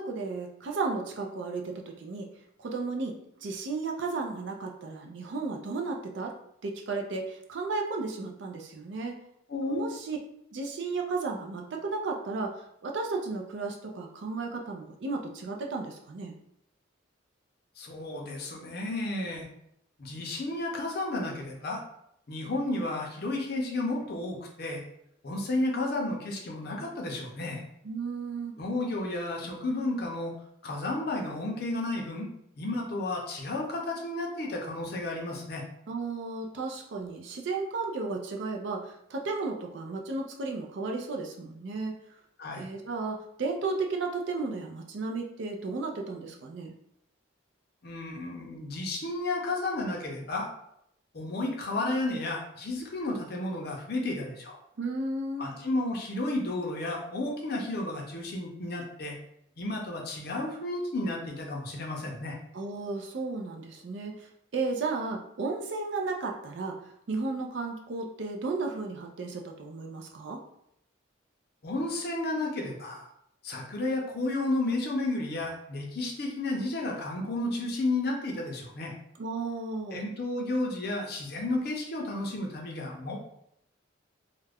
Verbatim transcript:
近くで火山の近くを歩いてた時に子供に地震や火山がなかったら日本はどうなってたって聞かれて考え込んでしまったんですよね。おー。もし地震や火山が全くなかったら私たちの暮らしとか考え方も今と違ってたんですかね。そうですね。地震や火山がなければ、日本には広い平地がもっと多くて、温泉や火山の景色もなかったでしょうね。うーん。農業や食文化も火山灰の恩恵がない分、今とは違う形になっていた可能性がありますね。あー、確かに自然環境が違えば建物とか街の作りも変わりそうですもんね。はい。えーじゃあ伝統的な建物や街並みってどうなってたんですかね。うーん、地震や火山がなければ、重い瓦屋根や石造りの建物が増えていたでしょう。うーん。街も広い道路や大きな広場が中心になって、今とは違う雰囲気になっていたかもしれませんね。ああ、そうなんですね。えーじゃあ温泉がなかったら日本の観光ってどんな風に発展してたと思いますか？温泉がなければ、桜や紅葉の名所巡りや歴史的な神社が観光の中心になっていたでしょうね。ああ。伝統行事や自然の景色を楽しむ旅がも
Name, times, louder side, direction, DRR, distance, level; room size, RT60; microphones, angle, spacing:
voice 1, 0.0-2.3 2.6-6.3 6.6-9.1 9.6-10.2 10.5-16.3 27.8-28.6 35.9-42.0 42.5-46.7 54.8-55.5 62.5-64.3 64.5-66.8 67.1-70.4 79.2-80.1, right 3 dB, 60° right, 2 dB, 0.4 m, -34 dB
voice 2, 9.5-9.9 17.8-19.5 20.0-21.8 22.3-24.8 25.2-27.6 28.6-30.3 30.6-32.3 32.6-35.6 42.4-42.6 47.8-50.5 51.1-54.6 55.4-59.2 59.6-62.4 71.6-73.1 73.4-78.9 79.9-83.3, left 2 dB, 50° left, 0 dB, 0.5 m, -32 dB
2.3 x 2.1 x 3.3 m, 0.75 s
head